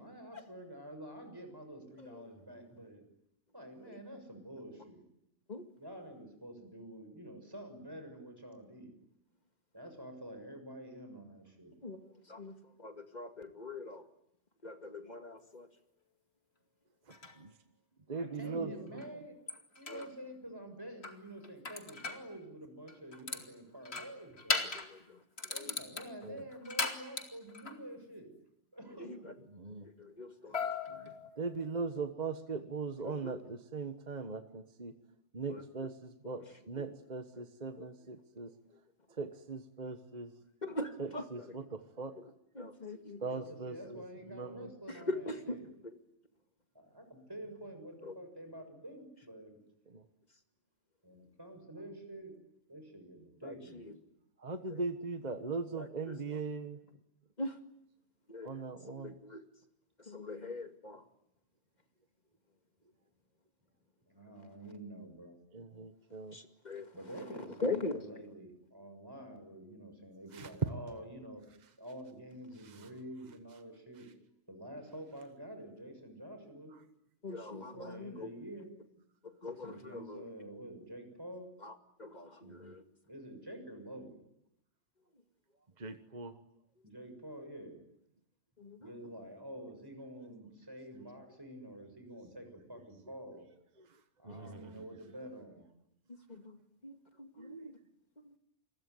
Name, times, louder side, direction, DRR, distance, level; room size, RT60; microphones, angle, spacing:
voice 1, 0.0-3.0 3.5-5.0 5.8-8.9 9.7-11.8 18.1-19.4 19.7-24.7 25.5-28.3 28.7-29.4 30.4-30.6 43.4-45.7 46.7-49.6 51.0-52.3 52.7-53.9 64.1-65.4 66.9-71.4 71.8-74.1 74.5-76.7 77.5-78.7 79.7-81.5 83.0-84.3 86.8-87.8 88.8-93.5 94.2-95.7, right 1 dB, 20° right, 6 dB, 6.7 m, -48 dB
voice 2, 11.8-14.0 14.6-15.7 19.9-20.0 24.6-25.8 29.0-29.3 29.8-30.7 31.0-31.1 33.0-33.4 35.5-35.6 36.2-36.4 36.8-36.9 37.8-37.9 40.6-41.5 42.6-43.3 44.9-45.6 45.8-45.9 48.0-48.2 53.4-54.0 54.7-54.8 55.7-56.1 57.4-57.6 58.3-59.4 60.0-61.0 66.3-67.2 67.6-68.2 77.2-78.3 79.2-80.3 81.6-81.7 82.0-82.8 88.6-88.9 96.3-97.8 98.2-98.3, left 2 dB, 40° left, 6 dB, 2.3 m, -42 dB
sound 1, 17.1-17.4 19.0-19.1 19.5-20.1 21.0-22.3 22.9-23.5 23.9-24.9 25.4-27.8 30.5-31.8, left 3 dB, 60° left, 2.7 m, -38 dB
voice 3, 17.1-17.5 18.1-19.3 26.2-26.4 29.5-29.9 30.9-34.9 35.3-38.5 39.1-40.3 41.0-42.1 43.2-44.7 49.9-50.1 54.4-56.8 58.4-59.2 65.5-66.4 70.3-70.7 72.6-72.9 82.4-82.8 85.8-86.3 93.8-94.8 97.3-97.7, right 4 dB, 40° right, 8 dB, 1.5 m, -40 dB
28.5 x 22.0 x 9.6 m, 0.79 s
omnidirectional pair, 1.2 m